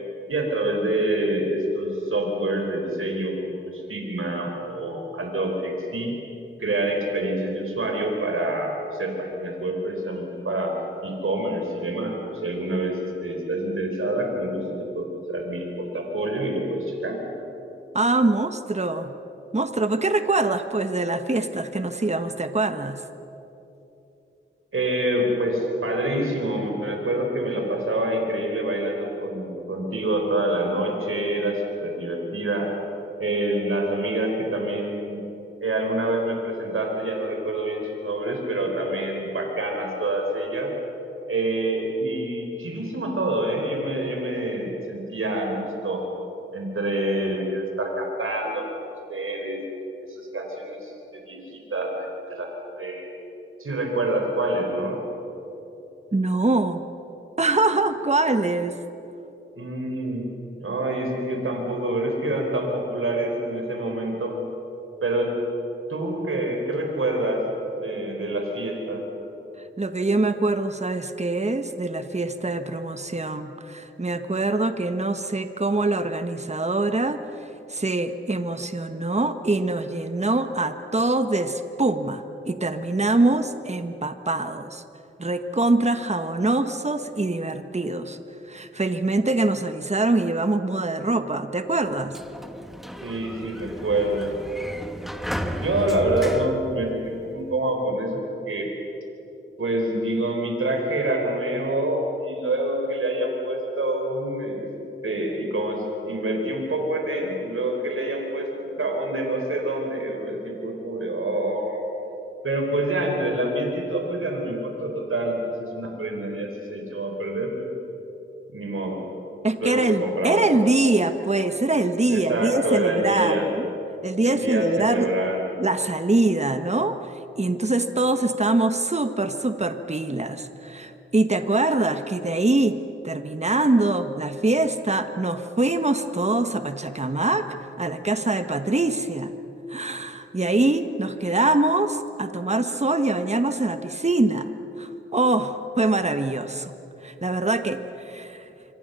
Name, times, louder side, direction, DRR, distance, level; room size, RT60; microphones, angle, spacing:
voice 1, 0.3-3.3 3.6-6.1 6.6-10.7 11.0-17.2 24.7-32.7 33.2-35.2 35.6-40.7 41.3-46.0 46.5-48.8 49.1-49.6 50.1-52.5 52.8-53.1 53.6-55.0 59.6-60.3 60.6-64.3 65.0-65.3 65.9-67.4 67.8-69.0 93.0-94.3 95.6-98.7 99.6-104.7 105.0-111.8 112.4-115.4 115.7-117.7 118.5-119.0 119.6-120.4 122.1-123.5 124.2-125.4, right 1 dB, 85° right, 2 dB, 4.3 m, -26 dB
voice 2, 17.9-19.1 19.5-23.0 56.1-56.8 57.4-58.7 69.8-77.2 77.7-84.8 85.2-88.2 88.5-92.2 119.4-123.7 124.0-125.1 125.6-127.0 127.4-132.8 133.0-139.3 139.7-144.5 144.8-146.7 147.0-148.4, right 2 dB, 30° right, 8 dB, 1.5 m, -24 dB
Sliding door, 91.9-97.5, equal, ahead, 1.9 m, -34 dB
26.5 x 25.5 x 6.9 m, 3.0 s
wide cardioid pair, 50°, 21 cm